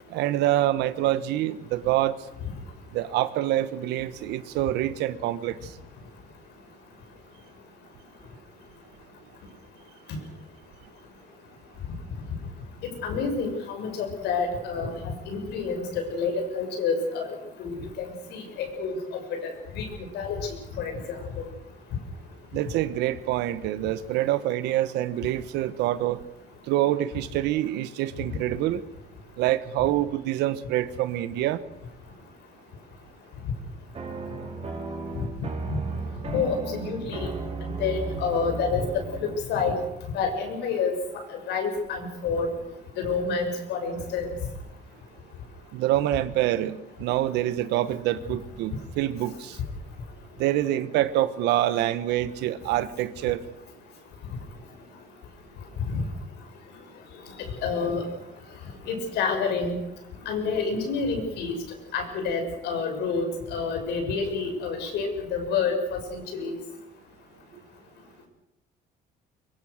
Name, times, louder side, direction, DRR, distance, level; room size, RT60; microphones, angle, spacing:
voice 1, 0.1-2.1 2.9-5.5 22.5-26.2 26.7-28.8 29.4-31.6 45.7-49.6 50.4-53.4, right 14 dB, 90° right, 14 dB, 1.3 m, -26 dB
voice 2, 13.0-17.8 18.3-19.8 20.1-20.4 20.8-21.5 36.3-37.3 37.8-38.9 39.2-39.8 40.1-40.9 41.5-42.5 43.0-44.3 57.6-58.0 58.9-59.8 60.3-61.5 61.9-66.6, left 5 dB, 80° left, 5 dB, 6.2 m, -28 dB
evil entrance chords (good), 33.9-39.5, right 3 dB, 35° right, 4.9 m, -35 dB
24.0 x 22.5 x 6.6 m, 0.87 s
cardioid pair, 110°, 17 cm